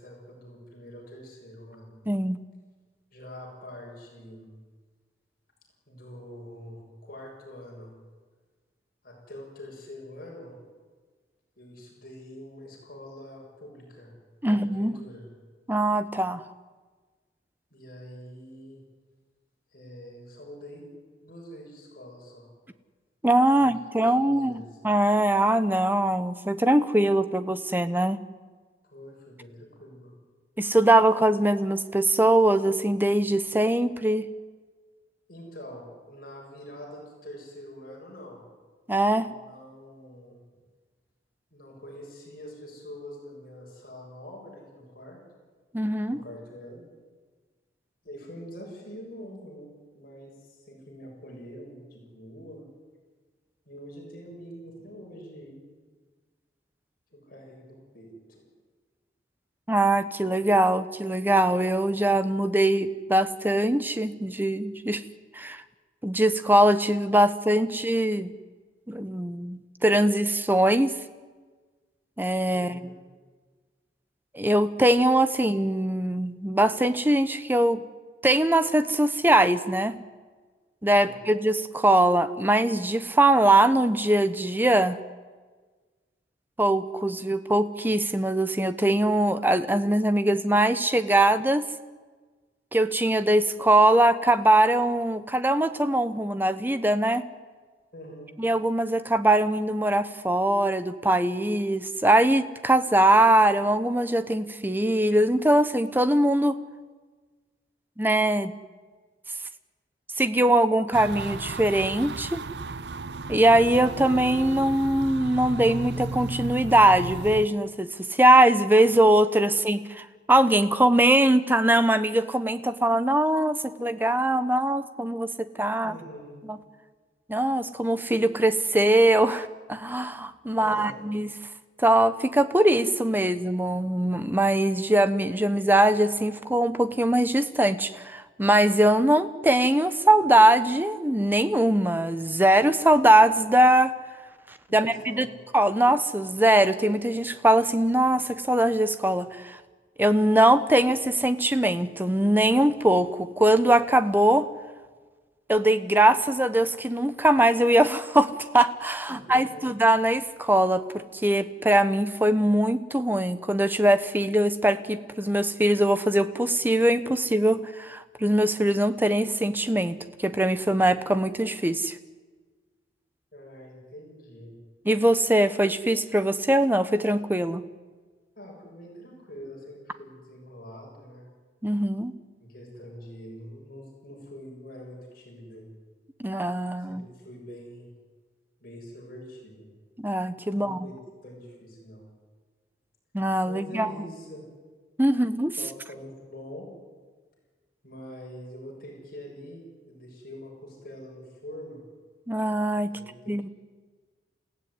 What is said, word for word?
época do primeiro ao terceiro ano. Sim. Já a parte do quarto ano até o terceiro ano, eu estudei em uma escola pública, da Uhum. prefeitura. Ah, tá. E aí, é, eu só mudei duas vezes de escola só. Ah, Nas duas últimas então. vezes. É, ah, não. Foi tranquilo pra você, né? Foi, foi bem tranquilo. Estudava com as mesmas pessoas, assim, desde sempre? Então, na virada do terceiro ano, não. Eu É? não, não conhecia as pessoas da minha sala nova, né, no quarto, no Uhum. quarto ano. E aí foi um desafio novo, mas sempre me acolheram de boa. E hoje eu tenho amigos até hoje aí, que eu carrego no peito. Ah, que legal, que legal. Eu já mudei bastante de, de, de escola, tive bastante hum, transições. Uhum. Eu tenho, assim, bastante gente que eu tenho nas redes sociais, né? Da época de escola, mas de falar no dia a dia, poucos, viu? Pouquíssimas, assim. Eu tenho a- as minhas amigas mais chegadas que eu tinha da escola acabaram, cada uma tomou um rumo na vida, né? Uhum. E algumas acabaram indo morar fora do país. Aí casaram, algumas já têm filhos. Então, assim, todo mundo, né, seguiu algum caminho diferente. E aí eu também não, não dei muita continuidade. Vejo nas redes sociais, vez ou outra, assim, alguém comenta, né? Uma amiga comenta, fala, nossa, que legal, nossa, como você tá? Uhum. Nossa, como o filho cresceu. Mas só fica por isso mesmo. Mas de, ami- de amizade, assim, ficou um pouquinho mais distante. Mas eu não tenho saudade nenhuma. Zero saudades da, da Da minha vida de escola. escola. Nossa, zero. Tem muita gente que fala assim, nossa, que saudade da escola. Eu não tenho esse sentimento, nem um pouco. Quando acabou. Eu dei graças a Deus que nunca mais eu ia voltar a estudar na escola, porque para mim foi muito ruim. Quando eu tiver filho, eu espero que para os meus filhos eu vou fazer o possível e o impossível para os meus filhos não terem esse sentimento, porque para mim foi uma época muito difícil. Ah, entendi. E você, foi difícil para você ou não? Foi tranquilo? Ah, foi bem tranquilo, eu sempre fui desenrolado, né? Uhum. Em questão de. Não, não, não fui, não era muito tímido. Ah, Sempre fui bem, bem extrovertido. ah, que Então não foi bom. tão difícil, não. Ah, Mas é legal. isso. Uhum. O papo tá muito bom, mas eu vou ter que ir ali. Eu deixei uma costela no forno. Ai, que Aí eu tenho delícia.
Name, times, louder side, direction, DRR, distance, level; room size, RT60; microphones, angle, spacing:
voice 1, 0.0-2.0 3.1-4.5 5.9-7.9 9.0-10.6 11.6-14.1 14.5-15.3 17.7-18.8 19.7-20.8 21.2-22.5 23.5-24.7 28.8-30.1 35.3-38.4 39.2-40.4 41.5-45.2 46.1-46.8 48.0-52.6 53.6-55.6 57.1-58.4 72.5-73.0 81.0-81.2 97.9-98.3 125.8-126.4 130.6-131.0 144.7-145.4 159.1-159.6 173.3-174.6 178.4-181.3 182.4-185.6 186.8-187.9 188.6-189.7 190.5-190.9 191.2-192.0 193.4-194.4 195.6-196.7 197.8-199.6 199.9-201.8 202.9-203.5, equal, 55° left, -1 dB, 7.4 m, -44 dB
voice 2, 2.1-2.4 14.4-15.0 15.7-16.4 23.2-28.2 30.6-34.3 38.9-39.3 45.7-46.2 59.7-65.0 65.3-65.6 66.0-68.3 68.9-70.9 72.2-72.8 74.3-77.8 78.2-80.0 80.8-85.0 86.6-91.6 92.7-97.2 98.4-106.6 108.0-108.5 110.2-112.4 113.3-126.0 126.5-126.6 127.3-131.3 131.8-143.9 144.7-145.3 145.5-149.6 150.0-154.5 155.5-172.0 174.8-177.6 181.6-182.1 186.2-187.0 190.0-190.8 193.1-193.9 195.0-195.6 202.3-203.0 203.3-203.5, right 1 dB, 10° right, 12 dB, 1.0 m, -22 dB
sound 1, 110.9-117.5, right 3 dB, 70° right, 0.8 m, -35 dB
29.0 x 16.0 x 9.8 m, 1.4 s
head